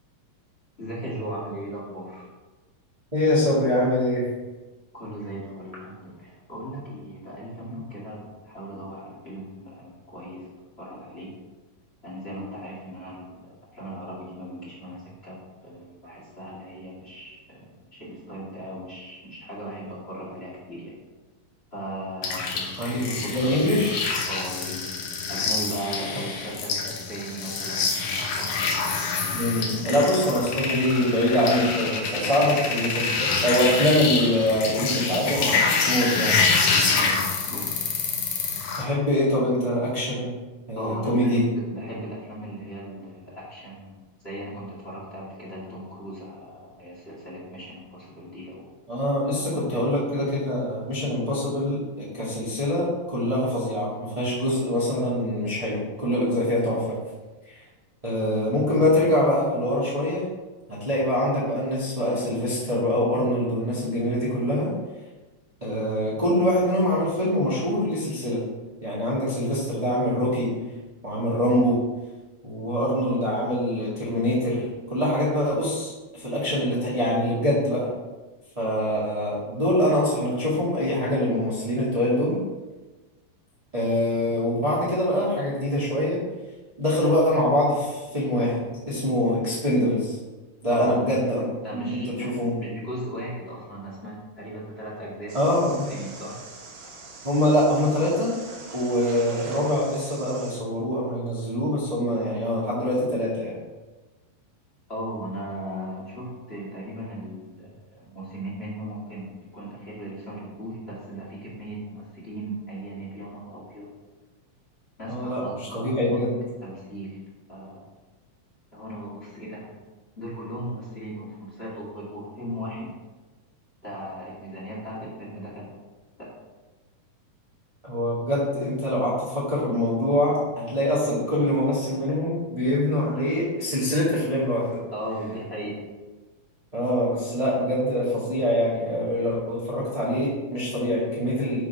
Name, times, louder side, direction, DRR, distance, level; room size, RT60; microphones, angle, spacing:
voice 1, 0.8-2.3 4.9-10.5 10.8-11.3 12.0-20.9 21.7-23.7 24.3-24.8 25.3-28.0 28.3-28.7 32.2-32.4 36.9-37.8 40.7-44.0 44.2-48.7 49.7-49.8 90.7-91.1 91.6-92.3 92.6-95.6 95.9-96.4 104.9-113.9 115.0-116.2 116.6-117.2 117.5-117.8 118.7-119.7 120.2-122.9 123.8-125.7 126.2-126.3 134.9-135.8, right 1 dB, 20° left, -6 dB, 2.1 m, -37 dB
voice 2, 3.1-4.3 22.8-24.0 29.3-36.4 38.8-40.3 40.7-41.5 48.9-57.0 57.4-57.6 58.0-60.3 60.7-64.7 65.6-68.5 68.8-70.5 71.0-71.8 72.4-77.9 78.5-82.4 83.7-86.2 86.8-90.2 90.6-91.5 91.7-92.7 95.3-96.0 97.2-98.4 98.7-103.5 115.1-116.3 127.8-134.8 136.7-141.7, left 1 dB, 20° right, -8 dB, 1.1 m, -24 dB
sound 1, 22.2-38.8, left 4 dB, 65° left, 2.2 m, -26 dB
sound 2, 95.3-100.6, right 3 dB, 90° right, 3.3 m, -43 dB
11.5 x 3.9 x 4.7 m, 1.2 s
omnidirectional pair, 4.0 m